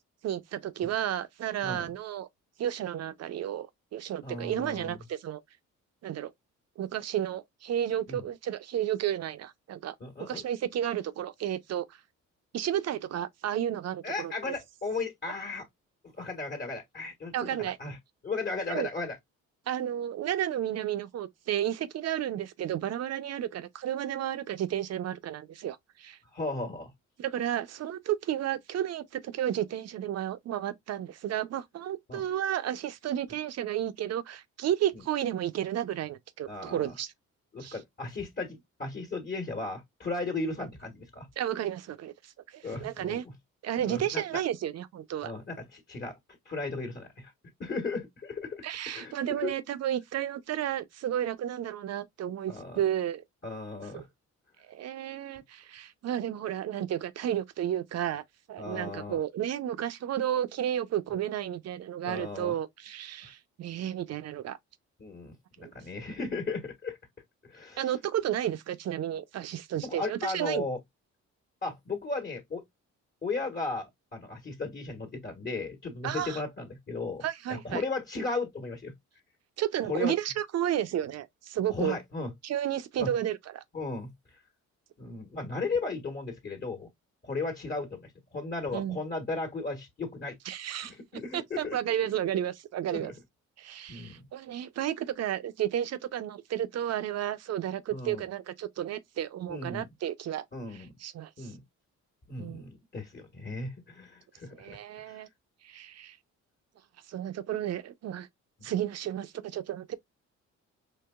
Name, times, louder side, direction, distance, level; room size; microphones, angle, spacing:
voice 1, 0.2-2.3 2.6-5.4 6.0-6.3 6.8-9.9 10.2-11.9 12.5-14.3 17.3-17.8 18.7-18.9 19.7-26.2 27.2-37.1 37.6-37.8 41.4-42.1 42.5-43.2 43.6-45.3 48.6-53.2 53.9-54.0 54.7-58.2 58.5-64.6 65.6-65.7 67.8-70.7 76.0-76.4 77.2-77.8 79.6-81.9 82.4-83.6 88.7-89.0 90.5-90.9 91.3-93.1 93.6-100.4 100.7-101.5 102.4-102.6 104.6-105.3 105.6-106.2 107.1-108.3 108.6-110.0, right 11 dB, 60° right, 0.6 m, -32 dB
voice 2, 4.2-5.0 8.1-8.2 10.0-10.4 14.0-15.7 16.2-18.0 18.2-19.2 26.3-26.9 32.1-32.2 34.9-35.0 36.5-37.0 37.5-41.3 42.6-43.3 43.8-44.4 45.2-46.1 46.4-47.3 47.6-49.5 52.5-52.8 53.4-54.1 58.6-59.2 62.0-62.6 63.2-63.3 65.0-67.0 67.5-67.9 69.8-70.8 71.6-72.6 73.2-78.9 79.8-80.1 81.7-82.3 83.0-83.1 83.7-84.1 85.0-86.9 87.2-90.4 90.9-92.1 92.9-93.1 93.9-94.1 97.9-98.2 99.5-99.9 100.5-100.9 101.4-101.6 102.3-105.2 108.6-108.7, left 3 dB, 35° left, 1.4 m, -36 dB
4.7 x 2.9 x 2.3 m
cardioid pair, 90°, 30 cm